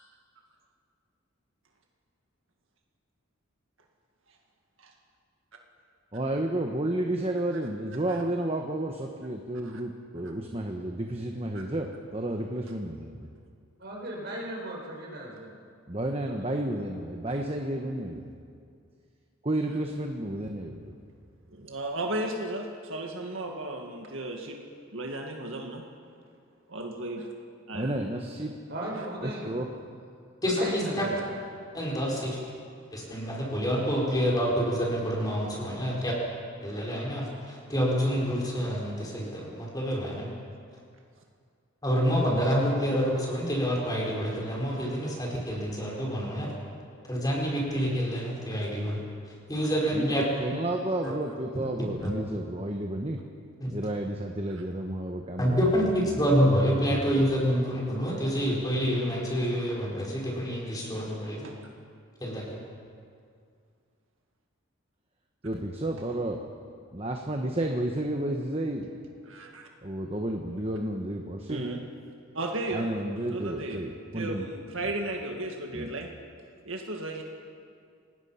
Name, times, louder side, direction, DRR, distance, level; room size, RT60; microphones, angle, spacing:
voice 1, 6.1-13.3 15.9-18.3 19.4-20.9 27.8-28.5 29.2-29.7 49.9-53.2 53.7-56.2 56.8-57.2 65.4-66.4 66.9-68.9 69.8-71.6 72.7-74.4 75.7-75.9, right 1 dB, 25° right, 2 dB, 1.2 m, -31 dB
voice 2, 13.8-15.5 16.4-16.5 28.7-29.6 30.4-31.1 34.1-34.4, right 1 dB, 50° right, -3 dB, 5.8 m, -37 dB
voice 3, 21.5-24.6 24.9-25.8 26.7-27.3 27.7-27.9 61.4-61.5 69.2-69.7 71.5-71.8 72.3-72.9 73.3-73.8 74.1-76.1 76.7-77.2, right 2 dB, 70° right, 2 dB, 1.9 m, -34 dB
voice 4, 30.4-31.0 31.7-32.4 32.9-36.1 36.6-40.3 41.8-46.5 47.1-49.0 49.5-50.2 52.0-52.1 53.6-53.7 55.4-61.5 62.2-62.6, equal, 20° left, -3 dB, 4.8 m, -27 dB
28.5 x 19.0 x 5.7 m, 2.2 s
head